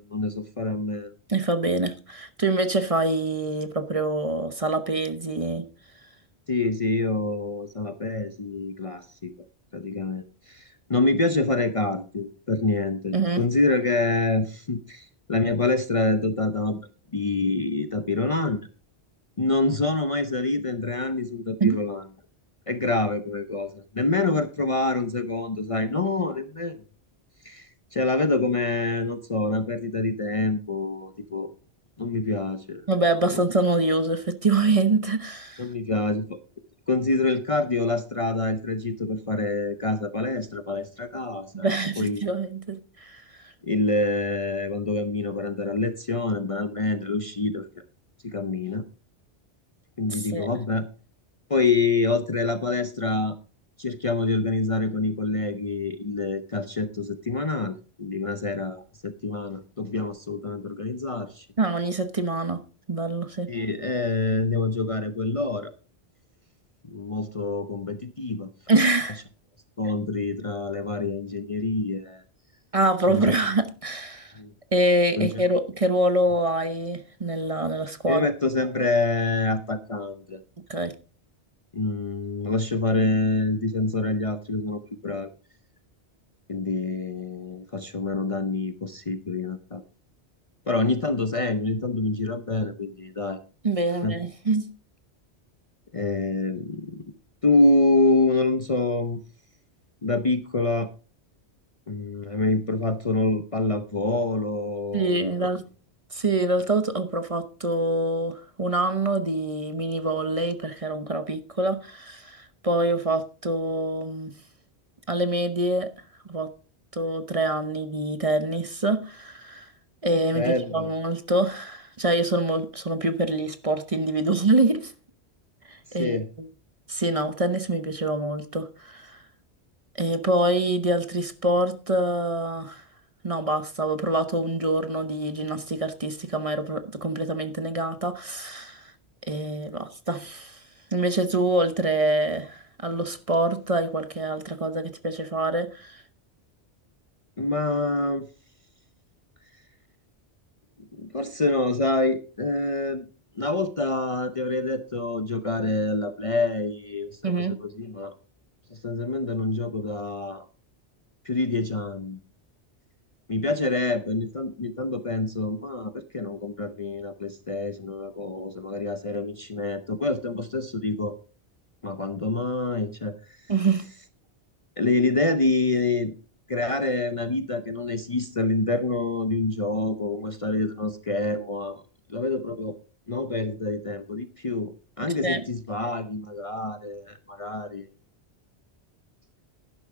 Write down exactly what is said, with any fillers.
non ne so fare a meno. E fa bene. Tu invece fai proprio sala pesi. Sì, sì, io sala pesi classica, praticamente. Non mi piace fare cardio, per niente. Mhm. Considero che la mia palestra è dotata vabbè, di tapis roulant. Non sono mai salito in tre anni sul tapis roulant. È grave come cosa. Nemmeno per provare un secondo, sai? No, nemmeno. Cioè, la vedo come, non so, una perdita di tempo, tipo, non mi piace. Vabbè, è abbastanza noioso effettivamente. Non mi piace. Fo- Considero il cardio la strada, il tragitto per fare casa palestra, palestra Beh, casa. Poi effettivamente. il, eh, quando cammino per andare a lezione, banalmente, le uscite perché si cammina. Quindi Sì. dico, vabbè. Poi oltre alla palestra cerchiamo di organizzare con i colleghi il calcetto settimanale, quindi una sera a settimana dobbiamo assolutamente organizzarci. Ah, ogni settimana. Bello, sì. E, eh, andiamo a giocare quell'ora, molto competitiva, facciamo scontri tra le varie ingegnerie, Ah, non proprio. c'è E, non e che, c'è- ru- che ruolo hai nella, nella Io mi squadra? metto sempre attaccante. Ok. Mm, lascio fare il difensore agli altri che sono più bravi, quindi faccio meno danni possibili in attacco. Però ogni tanto segno, ogni tanto mi gira bene, quindi dai. Bene, bene. Eh, tu, non so, da piccola mm, hai mai fatto non- Sì, pallavolo, in qualcosa? real- sì, in realtà ho ho proprio fatto un anno di mini volley perché ero ancora piccola, poi ho fatto mm, alle medie, ho fatto tre anni di tennis e mi piaceva Bello. molto, cioè io sono, mol- sono più per gli sport individuali e Sì, sì, no, tennis mi piaceva molto. E poi di altri sport, eh, no, basta, avevo provato un giorno di ginnastica artistica, ma ero pro- completamente negata e basta. Invece tu, oltre allo sport, hai qualche altra cosa che ti piace fare? ma forse no, sai, eh, una volta ti avrei detto giocare alla Play, queste cose Mhm. così, ma sostanzialmente non gioco da più di dieci anni. Mi piacerebbe, ogni tan- ogni tanto, penso, ma perché non comprarmi una PlayStation, una cosa, magari la sera mi ci metto. Poi al tempo stesso dico, ma quando mai? Cioè, l- l'idea di creare una vita che non esiste all'interno di un gioco, come stare dietro uno schermo, la vedo proprio non perdita di tempo, di più, anche se ti Sì. svaghi magari, magari.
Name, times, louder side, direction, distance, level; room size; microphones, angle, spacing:
voice 1, 0.0-1.1 6.5-9.3 9.7-18.7 19.4-22.0 22.7-26.8 27.4-31.5 32.0-32.8 33.2-33.4 35.6-36.4 36.9-41.7 42.0-42.2 43.6-47.8 48.2-48.8 50.0-50.9 51.5-53.3 53.8-61.5 63.5-65.7 66.8-68.5 69.8-72.2 73.1-73.3 74.4-74.5 75.2-75.4 78.1-80.4 81.7-85.3 86.5-89.8 90.7-93.4 94.0-94.2 95.9-97.0 97.4-99.2 100.0-100.9 101.9-105.5 120.4-120.9 125.9-126.3 147.4-148.3 150.8-153.0 153.3-158.1 158.7-160.4 161.2-162.2 163.3-171.2 171.8-173.2 174.8-176.2 176.5-181.8 182.1-182.8 183.1-187.9, left 2 dB, 35° left, 0.7 m, -26 dB
voice 2, 1.3-5.6 13.1-13.4 21.6-21.8 32.9-35.7 41.5-43.5 50.1-50.5 61.6-62.6 62.9-63.5 68.7-69.2 72.7-74.3 74.7-78.2 80.7-80.9 93.6-94.7 104.9-105.6 106.1-114.3 115.1-115.9 116.3-116.5 116.9-119.7 120.0-124.9 125.7-126.5 126.9-129.2 130.0-132.8 133.2-138.9 139.3-140.6 140.9-146.0 157.2-157.6 173.5-173.9 185.2-185.4, right 2 dB, 35° right, 0.9 m, -25 dB
11.5 x 10.5 x 3.7 m
omnidirectional pair, 1.1 m